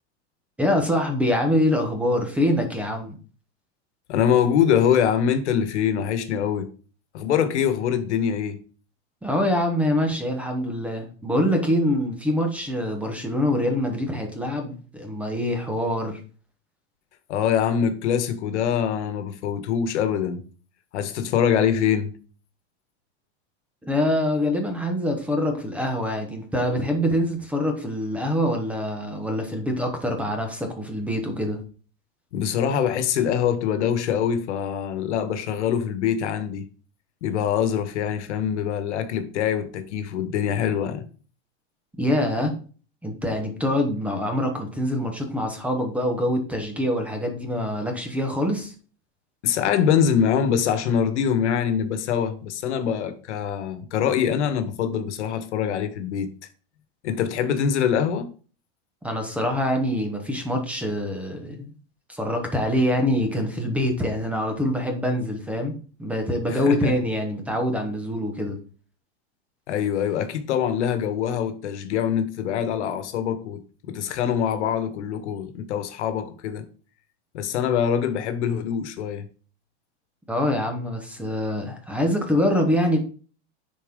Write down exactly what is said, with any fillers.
يا صاحبي، عامل ايه؟ الاخبار؟ فينك يا عم؟ انا موجود اهو يا عم، انت اللي فين؟ وحشني قوي. اخبارك ايه واخبار الدنيا ايه؟ اهو يا عم، يا ماشي، إيه الحمد لله. بقول لك ايه، إن في ماتش برشلونة وريال مدريد هيتلعب. اما ايه حوار. اه يا عم، الكلاسيكو ده انا ما بفوتهوش ابدا. عايز تتفرج عليه فين؟ انا غالبا هنزل اتفرج في القهوة عادي. انت بتحب تنزل تتفرج في القهوة ولا ولا في البيت اكتر مع نفسك وفي البيت وكده؟ بصراحة بحس القهوة بتبقى دوشة قوي، فلا بشغله في البيت عندي. بيبقى اظرف يعني، فاهم؟ بيبقى الاكل بتاعي والتكييف والدنيا حلوة يعني. ياه. انت يعني بتقعد مع عمرك ما بتنزل ماتشات مع اصحابك بقى، وجو التشجيع والحاجات دي ما لكش فيها خالص؟ ساعات بنزل معاهم بس عشان ارضيهم يعني نبقى سوا، بس انا ب... ك... كرأيي انا انا بفضل بصراحة اتفرج عليه في البيت. انت بتحب تنزل القهوة؟ انا الصراحه يعني مفيش ماتش آه، اتفرجت عليه يعني كان في البيت. يعني انا على طول بحب انزل، فاهم؟ بت- بجو تاني يعني، متعود على النزول وكده. ايوه ايوه، اكيد طبعا لها جوها والتشجيع، وان انت تبقى قاعد على اعصابك وت- وتسخنوا مع بعض كلكم انت واصحابك وكده. بس انا بقى راجل بحب الهدوء شويه. اه يا عم، بس آه، عايزك تجرب يعني.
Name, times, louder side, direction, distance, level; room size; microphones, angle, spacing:
voice 1, 0.6-3.2 9.2-16.2 23.8-31.6 42.0-42.5 43.0-48.7 59.0-61.7 62.1-68.6 80.3-83.0, left 1 dB, 5° right, 1.0 m, -25 dB
voice 2, 4.1-6.7 7.1-8.6 17.3-20.4 20.9-22.1 32.3-36.7 37.2-41.1 49.4-56.3 57.0-58.3 66.5-66.9 69.7-76.6 77.3-79.3, left 8 dB, 80° left, 1.3 m, -24 dB
10.0 x 4.3 x 3.6 m
supercardioid pair, 155°, 34 cm